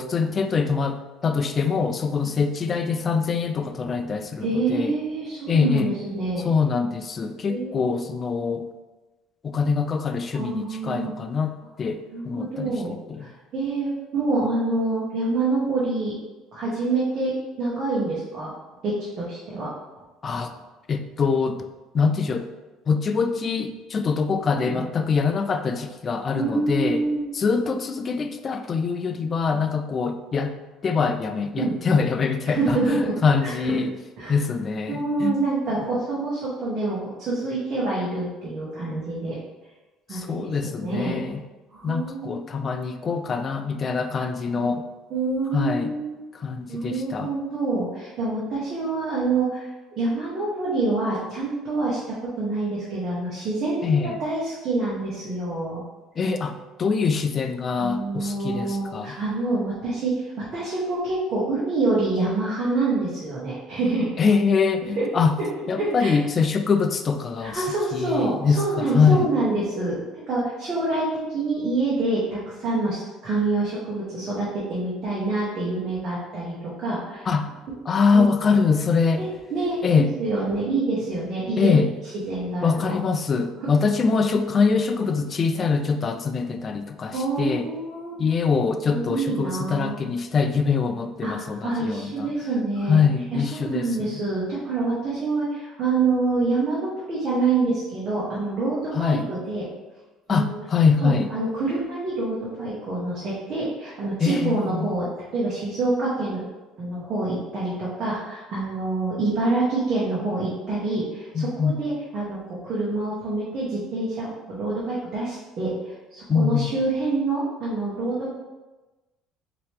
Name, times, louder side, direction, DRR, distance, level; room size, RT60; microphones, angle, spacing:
voice 1, 0.0-5.0 5.5-5.9 6.4-8.7 9.4-13.3 20.2-20.5 20.9-21.7 21.9-22.5 22.9-27.1 27.3-30.5 30.8-33.9 34.3-35.4 40.1-41.4 41.8-44.9 45.5-45.9 46.3-47.3 53.8-54.2 56.2-59.2 64.2-65.4 65.7-67.6 67.9-69.3 77.3-77.5 77.9-79.2 79.8-80.1 81.6-81.9 82.6-87.7 88.2-92.3 92.9-94.2 98.9-99.3 100.3-101.3 104.2-104.9 111.3-111.8 116.3-116.7, left 5 dB, 40° left, 9 dB, 0.4 m, -24 dB
voice 2, 4.4-6.4 7.5-7.9 10.3-11.1 12.1-12.9 13.2-16.1 16.5-18.5 18.8-19.7 24.7-24.8 26.3-27.2 31.5-31.8 32.5-33.2 33.4-33.8 34.2-34.4 34.9-39.4 40.1-40.5 40.8-41.2 41.7-42.3 44.6-44.7 45.1-46.2 46.7-55.8 57.8-64.1 64.9-65.1 65.4-65.5 65.8-66.1 67.4-77.3 78.1-78.5 79.2-81.8 82.3-82.9 87.1-88.2 88.9-90.0 91.2-93.0 93.3-99.6 100.3-100.6 101.0-105.1 105.3-106.5 106.8-118.3, right 3 dB, 50° right, -7 dB, 1.2 m, -26 dB
4.1 x 2.9 x 3.3 m, 1.1 s
supercardioid pair, 80°, 0 cm